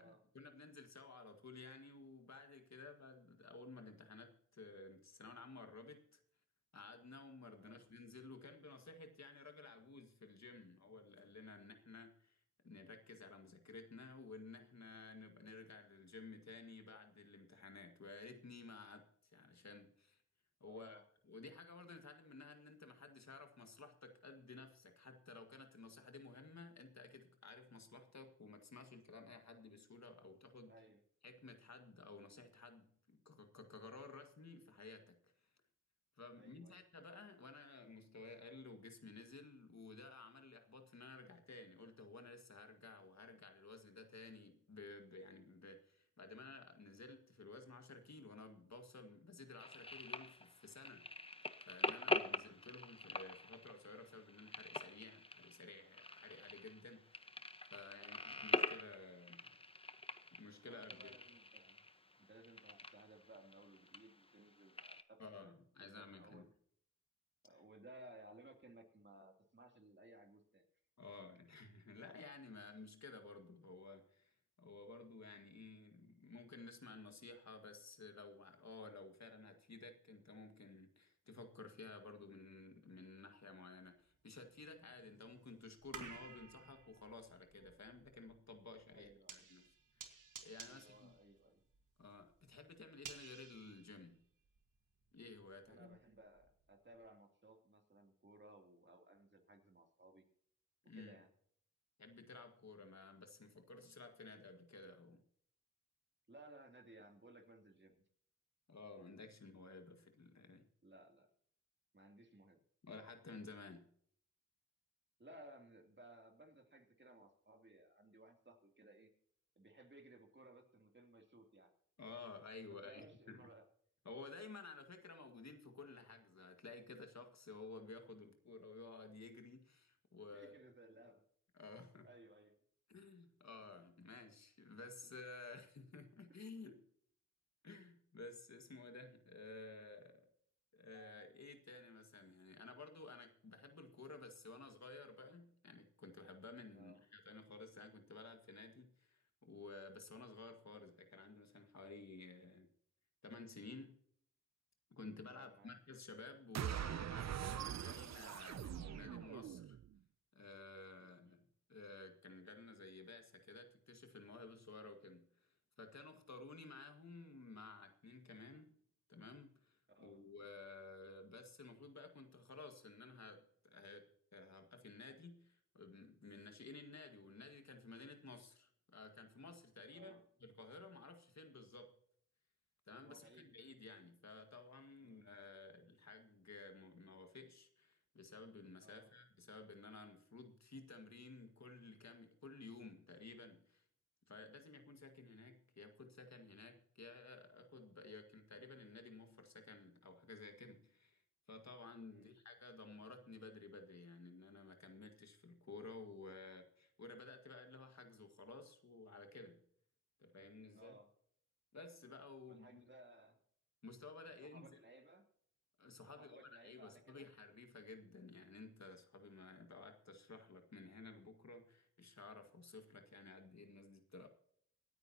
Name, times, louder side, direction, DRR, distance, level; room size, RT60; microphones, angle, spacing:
voice 1, 0.0-6.2 6.7-12.4 12.6-20.2 20.6-21.0 21.2-30.7 31.2-35.3 36.2-51.1 51.6-57.4 57.7-59.4 60.3-61.1 65.2-66.5 67.5-67.6 71.0-91.1 92.0-94.2 95.1-96.0 100.9-101.2 102.0-105.2 108.7-110.7 112.8-113.9 122.0-123.5 124.0-130.6 131.5-132.1 132.9-136.9 137.6-140.3 140.7-152.7 153.2-154.0 154.9-159.8 160.3-168.8 169.1-180.1 180.4-181.9 182.9-193.8 194.3-201.2 201.5-209.6 210.2-210.9 211.7-212.8 213.8-214.8 215.8-224.3, left 3 dB, 65° left, 6 dB, 1.8 m, -55 dB
voice 2, 7.5-7.9 20.7-21.0 30.7-31.0 36.3-36.8 52.3-52.5 57.9-58.2 60.6-61.8 62.2-65.5 65.8-66.5 67.4-70.6 88.9-89.5 90.6-91.6 95.7-100.2 100.9-101.3 106.3-107.9 110.8-111.3 111.9-112.6 115.2-119.1 119.6-121.7 122.7-123.6 130.3-131.2 132.0-132.6 146.7-147.0 155.3-155.8 161.0-161.3 169.9-170.2 179.9-180.3 183.0-183.5 185.0-185.3 188.8-189.1 198.0-198.2 202.1-202.3 210.7-211.1 212.5-213.4 214.4-215.2 216.1-217.3, right 1 dB, 35° right, 4 dB, 2.8 m, -61 dB
sound 1, 49.6-65.0, left 2 dB, 20° left, 0.9 m, -45 dB
sound 2, 83.9-84.0 84.5-94.7 95.0-96.7 97.0-97.1, right 6 dB, 90° right, 1.5 m, -56 dB
sound 3, 156.5-159.9, right 10 dB, 60° right, 0.4 m, -43 dB
25.5 x 9.2 x 2.8 m, 0.63 s
cardioid pair, 45°, 30 cm